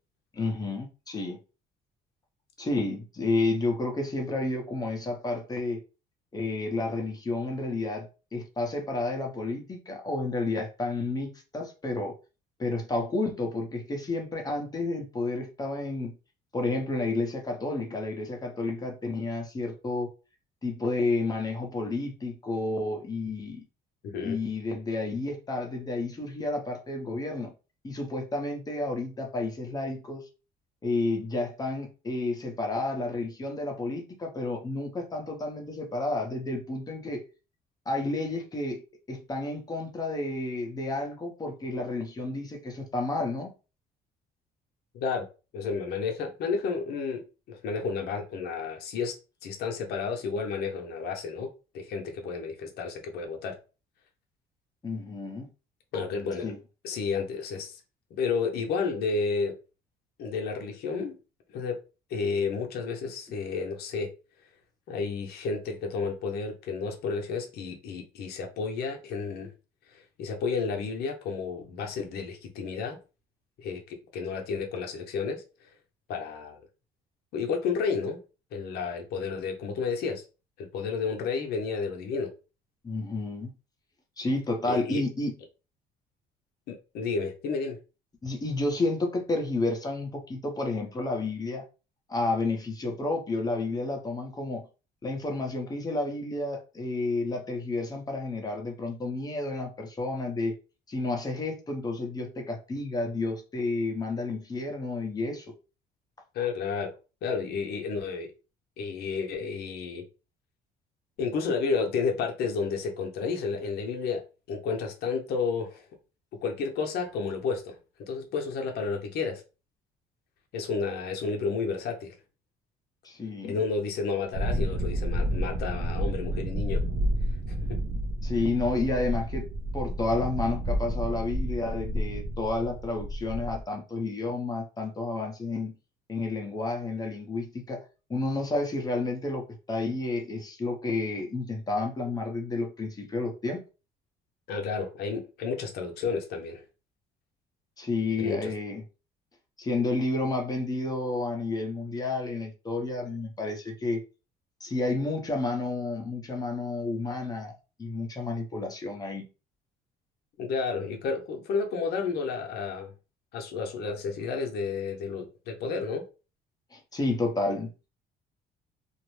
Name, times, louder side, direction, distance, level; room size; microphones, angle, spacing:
voice 1, 0.3-1.4 2.6-5.8 6.3-8.1 8.3-12.1 12.6-16.2 16.5-20.1 20.6-23.6 24.2-27.5 27.8-30.2 30.8-37.2 37.9-38.8 39.1-43.5 54.8-55.5 56.4-56.6 82.8-83.5 84.2-85.3 88.2-91.7 92.1-94.7 95.0-100.6 100.9-105.5 123.0-123.6 128.2-129.5 129.7-135.8 136.1-137.8 138.1-143.6 147.8-148.8 149.6-154.0 154.6-159.2 166.7-167.9, left 2 dB, 20° left, 0.8 m, -31 dB
voice 2, 24.0-24.4 44.9-45.3 45.5-47.2 47.5-49.1 49.4-51.5 51.7-53.6 55.9-56.5 56.8-57.8 58.1-59.5 60.2-61.2 61.5-61.8 62.1-64.1 64.9-69.5 69.9-73.0 73.6-75.4 76.1-76.6 77.3-78.2 78.5-80.2 80.6-82.3 84.6-85.0 86.7-87.8 106.3-106.9 107.2-108.3 108.8-110.0 111.2-114.2 114.5-115.8 116.4-117.7 118.1-119.4 120.5-122.2 123.4-126.8 127.5-127.8 144.5-146.6 148.2-148.5 160.4-162.9 163.3-166.0, left 5 dB, 70° left, 0.7 m, -31 dB
sound 1, 124.3-133.6, equal, 50° right, 0.6 m, -30 dB
2.5 x 2.0 x 3.1 m
cardioid pair, 110°, 17 cm